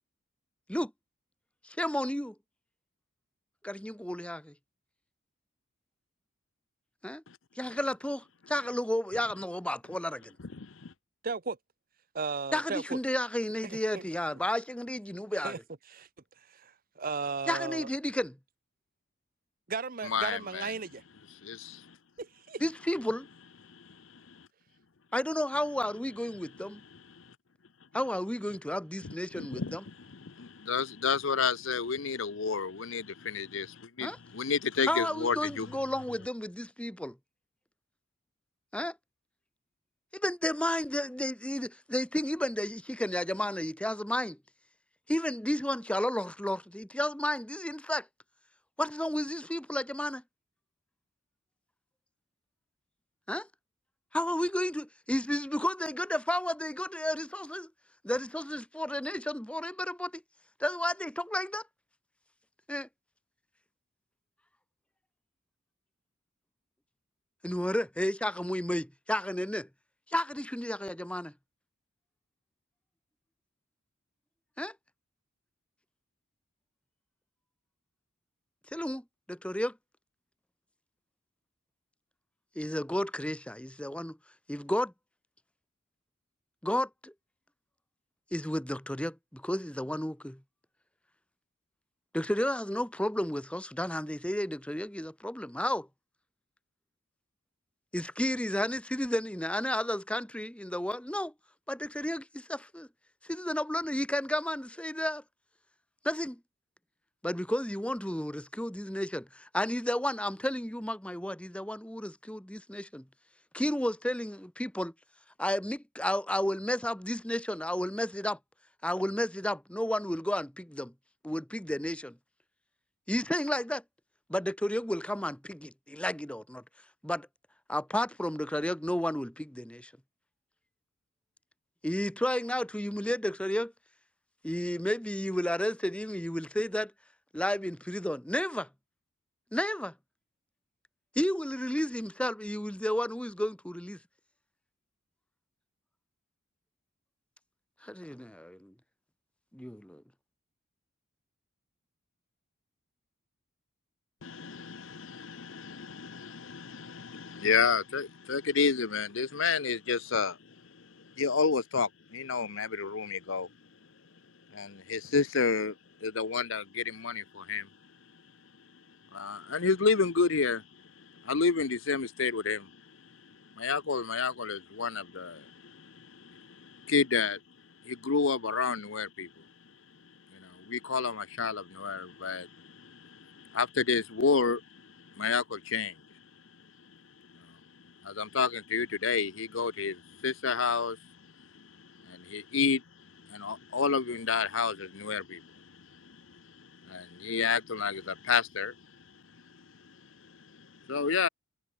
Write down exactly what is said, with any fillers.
Look, shame on you. Karnyi gol ya ke. Eh? Ya ke la to, ya ke logo, ya ke no ba to la ragen. Te ko. Eh. Ya ke di chunde ya ke nei dia ti ya, ba ching di jinu ba ya. Eh. Ya ke nei di di kan. Garam garam ngai ne je. Yes. These people, I don't know how are we going with them. How are we going to have this nation with them? That's that's what I said. We need a war. We need to finish this. We need huh? we need to take how this war to How are we going to, to go along with them with these people? Huh? Even their mind, they, they they think even the chicken yajamana, it has a mind. Even this one, Chala Lord, Lord, it has mind. This is in fact. What is wrong with these people, yajamana? Huh? How are we going to? Is this because they got the power, they got the resources, the resources for the nation, for everybody? That's why they talk like that. Eh. Nuore, hey, shaka muy may, shaka nene, shaka di shundi shaka yajamana. Eh? Tell him, Doctor Ryuk is a God creator. He's the one. If God, God is with Doctor Ryuk because he's the one who. Doctor Ryuk has no problem with South Sudan, and they say hey, Doctor Ryuk is a problem. How? Is Kir is any citizen in any other country in the world? No, but Doctor Ryuk is a citizen of London. He can come and say there nothing. But because he want to rescue this nation, and he's the one, I'm telling you, mark my word, he's the one who rescued this nation. Kir was telling people, I make, I, I will mess up this nation, I will mess it up, I will mess it up. No one will go and pick them, will pick the nation. He's saying like that. But Doctor Ryuk will come and pick it, he like it or not. But apart from Doctor Ryuk, no one will pick the nation. He's trying now to humiliate Doctor Ryuk. He, maybe he will arrest him, he will say that live in prison. Never, never. He will release himself. He will be the one who is going to release. How do you know? You, Lord. Yeah, take, take it easy, man. This man is just, uh, he always talk. You know him every room you go. And his sister is the one that getting money for him. Uh, and he's living good here. I live in the same state with him. My uncle, my uncle is one of the kid that he grew up around Nuer people. You know, we call him a child of Nuer, but after this war, my uncle changed. As I'm talking to you today, he go to his sister's house and he eat, and all of you in that house is Nuer people. And he acting like he's a pastor. So yeah.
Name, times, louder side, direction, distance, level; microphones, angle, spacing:
voice 1, 1.6-2.3 3.6-4.5 7.0-7.2 7.6-10.3 12.5-15.5 17.5-18.3 22.6-23.3 25.1-26.8 27.9-29.8 34.0-34.2 34.9-37.2 38.7-39.0 40.1-44.4 45.1-48.1 48.8-50.2 53.3-53.5 54.1-57.7 58.0-60.2 60.6-61.6 62.7-62.9 67.4-69.7 70.1-71.3 74.6-74.7 78.7-79.0 79.3-79.8 82.5-84.2 84.5-84.9 86.6-87.1 88.3-90.4 92.1-95.9 97.9-101.3 101.7-102.9 103.3-105.2 106.0-106.4 107.2-113.0 113.5-114.9 115.4-118.4 118.8-120.9 121.2-122.2 123.1-123.8 124.3-126.6 127.0-127.3 127.7-129.9 131.8-133.7 134.4-136.9 137.3-138.7 139.5-139.9 141.1-144.0 147.8-148.7 149.5-150.0, left 1 dB, 5° left, 1.4 m, -32 dB
voice 2, 10.6-10.9 20.0-20.6 21.4-21.8 29.0-29.8 30.2-35.7 154.2-160.4 161.2-163.5 164.5-165.7 166.0-167.7 169.1-170.6 171.2-172.7 173.6-177.4 177.8-179.3 180.3-182.5 182.8-184.6 185.2-185.9 188.0-191.0 192.0-192.8 193.3-195.4 196.8-198.7 200.9-201.3, left 5 dB, 65° left, 0.8 m, -30 dB
voice 3, 11.2-11.6 12.1-13.0 13.6-14.0 15.4-15.6 15.9-16.1 16.5-17.9 19.7-21.0 22.2-22.6, right 4 dB, 45° right, 0.9 m, -35 dB
head